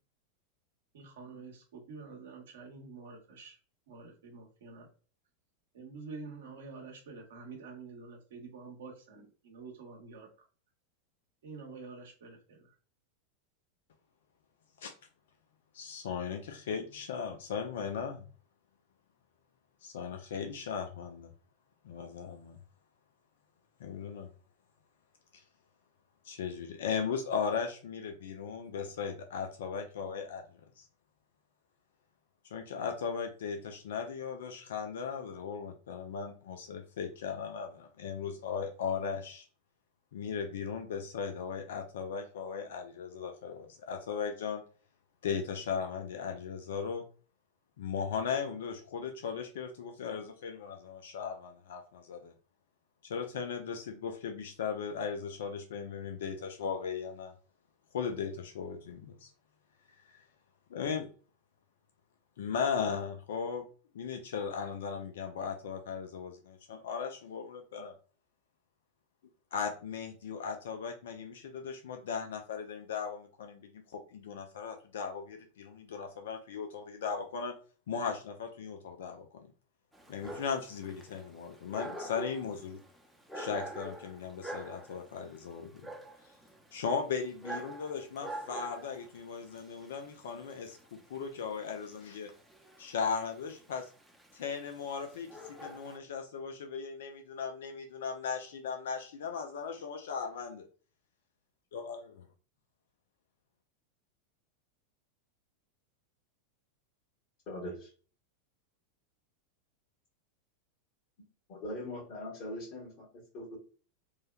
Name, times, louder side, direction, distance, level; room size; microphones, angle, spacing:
voice 1, 0.9-3.6 3.9-4.9 5.7-10.5 11.4-12.8, right 4 dB, 75° right, 0.9 m, -48 dB
voice 2, 15.7-18.3 19.8-21.3 21.8-22.6 23.8-24.3 25.3-25.4 26.2-30.4 30.8-30.9 32.5-39.5 40.1-44.6 45.2-47.1 47.8-52.3 53.0-57.3 57.9-59.3 59.9-60.2 60.7-61.1 62.4-63.7 63.9-67.9 69.5-77.6 77.9-79.5 80.1-82.8 83.3-85.9 86.7-92.3 92.8-93.9 94.3-100.7 101.7-102.1, left 6 dB, 75° left, 0.4 m, -37 dB
Dog, 79.9-96.0, right 1 dB, ahead, 0.6 m, -46 dB
voice 3, 107.5-107.9 111.5-113.6, left 1 dB, 50° left, 1.3 m, -41 dB
3.1 x 2.1 x 2.3 m
hypercardioid pair, 95°, 0 cm